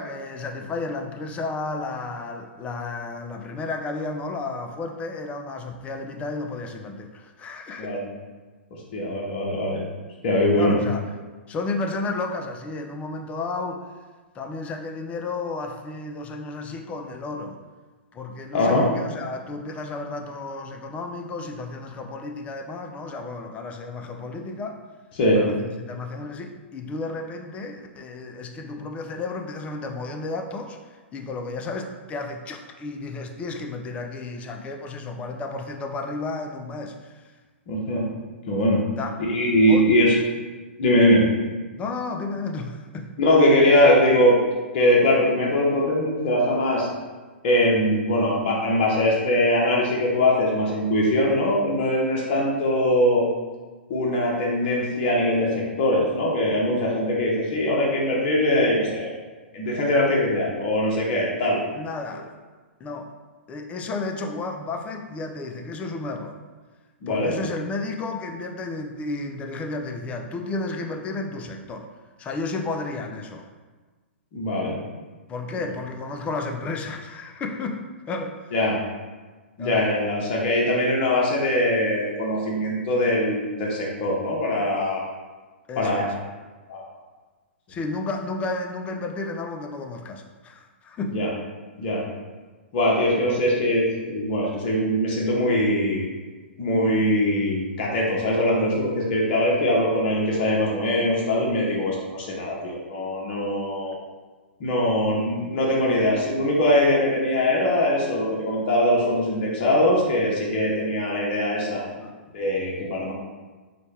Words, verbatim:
Eh, Satisfyer, la empresa, la, la, la primera que había, ¿no? La fuerte, era una sociedad limitada y no podías invertir. Vale. Hostia, vale, vale, vale. Hostia, qué bueno. Claro, o sea, son inversiones locas, así, en un momento dado. También saqué dinero hace dos años así con el oro. Porque no sé por qué, o sea, tú empiezas a ver datos económicos, situaciones geopolíticas y demás, ¿no? O sea, bueno, lo que ahora se llama geopolítica, sí. Relaciones internacionales, sí, y tú de repente eh, es que tu propio cerebro empiezas a meter un montón de datos y con lo que ya sabes te hace chuc y dices, tienes que invertir aquí, y saqué, pues eso, cuarenta por ciento para arriba en un mes. Hostia, qué bueno. Y, y, y es... Dime, dime. No, no, no, dime, dime tú. No, que quería, digo, que claro, el método se basa más... En, bueno, en base a este análisis que tú haces, más intuición, ¿no? No, no es tanto una tendencia a nivel de sectores, ¿no? Que hay mucha gente que dice, sí, ahora hay que invertir, eh, qué sé, inteligencia artificial o no sé qué, tal. Nada, no. Eso, de hecho, Warren Buffett ya te dice que eso es un error. Porque vale. Eso es el médico que invierte en inteligencia artificial. Tú tienes que invertir en tu sector. O sea, yo sí podría en eso. Vale. ¿Por qué? Porque conozco las empresas. Ya, ya, ya, o sea que hay también una base de conocimiento del, del sector, ¿no? Para... para... Sí, nunca, nunca, nunca invertir en algo que no conozcas. Ya, ya. Buah, tío, es que no sé, es que, bueno, es que soy, me siento muy, muy cateto, ¿sabes? Hablando de eso, porque es que cada vez que hablo con alguien que sabe más o menos, tal, me digo, esto no sé nada, tío, no, no, no, no tengo ni idea. Lo único que tenía era eso, lo que comentaba de los fondos indexados, que sí que tenía la idea esa de que para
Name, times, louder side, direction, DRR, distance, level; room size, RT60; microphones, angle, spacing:
voice 1, 0.0-8.0 10.6-11.0 11.5-13.9 14.3-17.6 18.1-24.8 25.3-37.2 39.0-39.2 39.7-39.9 41.8-43.1 61.7-62.3 62.8-63.1 63.5-66.4 67.1-71.9 72.2-73.5 75.3-78.5 79.6-79.8 85.7-86.1 87.7-91.2 112.0-112.2, left 3 dB, 20° left, 4 dB, 0.3 m, -32 dB
voice 2, 7.8-8.1 8.9-9.8 10.2-10.7 18.5-18.9 25.2-25.4 37.7-38.1 38.5-38.8 39.3-40.1 40.8-41.2 43.2-44.4 44.7-46.9 47.4-53.3 53.9-59.1 59.5-61.6 67.0-67.3 74.3-74.7 78.5-78.8 79.6-85.0 85.8-86.1 86.7-86.8 91.1-91.3 91.8-92.0 92.7-96.0 96.6-103.9 104.6-111.8 112.3-113.1, left 1 dB, 45° left, -3 dB, 0.8 m, -22 dB
4.1 x 2.2 x 3.2 m, 1.3 s
hypercardioid pair, 120°, 6 cm